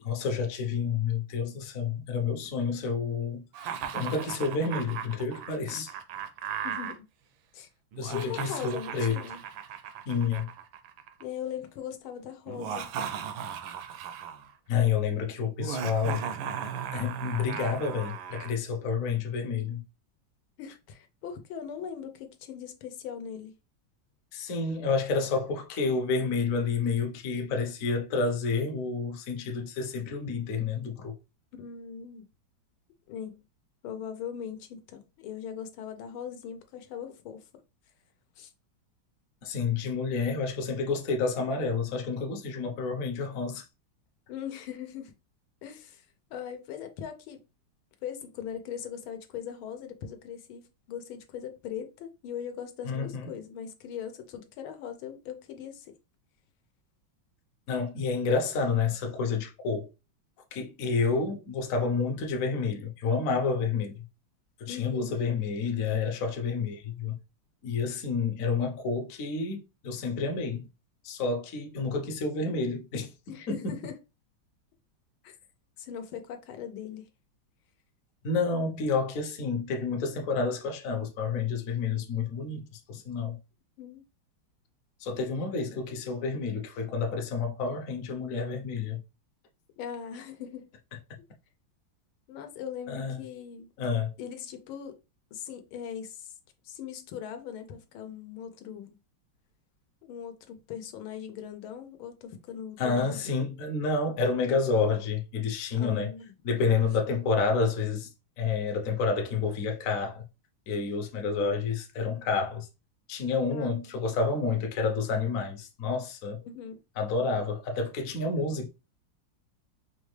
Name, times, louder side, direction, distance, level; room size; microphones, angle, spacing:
voice 1, 0.0-5.9 8.0-9.2 10.1-10.5 14.7-16.3 16.9-19.8 24.3-31.1 39.4-43.6 52.8-53.3 57.7-59.9 60.5-64.0 64.6-67.2 67.6-70.7 71.0-73.1 73.5-73.7 78.2-83.4 85.0-89.0 92.9-93.2 93.8-94.1 102.8-106.1 106.4-108.1 108.4-110.2 110.7-112.7 113.1-116.4 117.0-118.7, left 4 dB, 55° left, 0.9 m, -29 dB
Laughter, 3.5-6.9 7.9-11.2 12.5-14.5 15.6-18.5, right 8 dB, 80° right, 1.3 m, -37 dB
voice 2, 6.6-7.1 7.5-7.7 8.0-9.4 11.2-12.9 20.6-23.5 31.6-32.3 33.1-33.4 33.8-37.4 38.4-38.5 44.3-45.1 45.6-46.0 46.3-47.4 48.0-55.9 64.7-65.1 73.3-73.9 75.2-75.4 75.8-77.1 83.8-84.0 89.8-90.7 92.3-93.7 94.2-95.0 95.3-96.3 96.6-99.0 100.0-103.3 105.7-106.3 113.5-114.0 116.4-116.8, left 8 dB, 85° left, 1.5 m, -40 dB
5.0 x 2.3 x 3.2 m
omnidirectional pair, 2.2 m